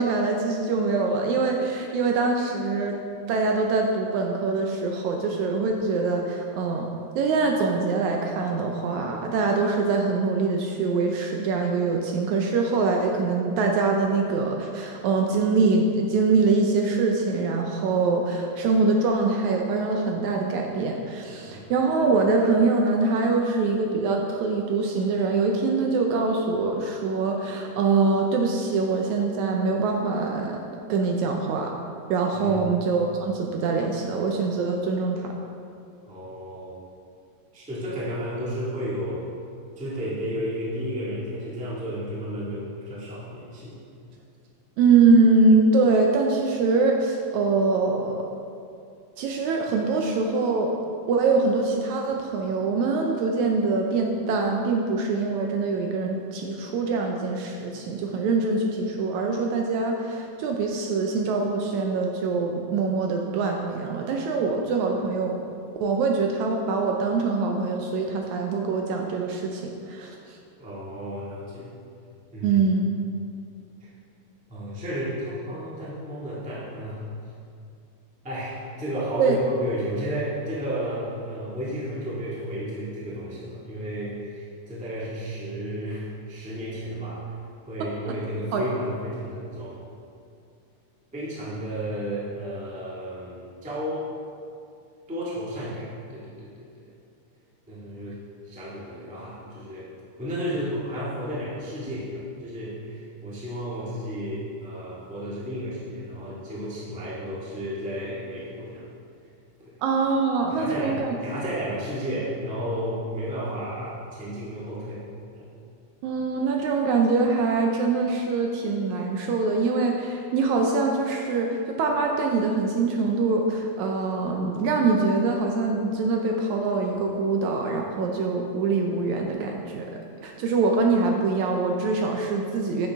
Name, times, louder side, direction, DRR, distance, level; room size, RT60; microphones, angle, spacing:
voice 1, 0.0-3.0 3.3-6.9 7.2-30.6 30.9-31.7 32.1-35.3 44.8-48.2 49.2-50.7 51.1-65.4 65.8-70.4 72.4-72.9 79.2-79.4 88.5-88.8 109.8-111.1 116.0-129.9 130.2-132.9, right 3 dB, 75° right, 1 dB, 1.8 m, -24 dB
voice 2, 21.3-21.6 32.3-32.6 36.0-36.8 37.5-39.3 39.8-43.8 70.6-71.8 72.3-72.6 73.8-73.9 74.5-77.0 78.2-87.3 87.7-89.8 91.1-94.1 95.1-96.5 96.8-96.9 97.7-99.9 100.2-108.9 109.6-109.7 110.5-115.0 115.3-115.5, equal, 5° right, -8 dB, 0.7 m, -32 dB
9.5 x 6.8 x 3.5 m, 2.4 s
omnidirectional pair, 3.7 m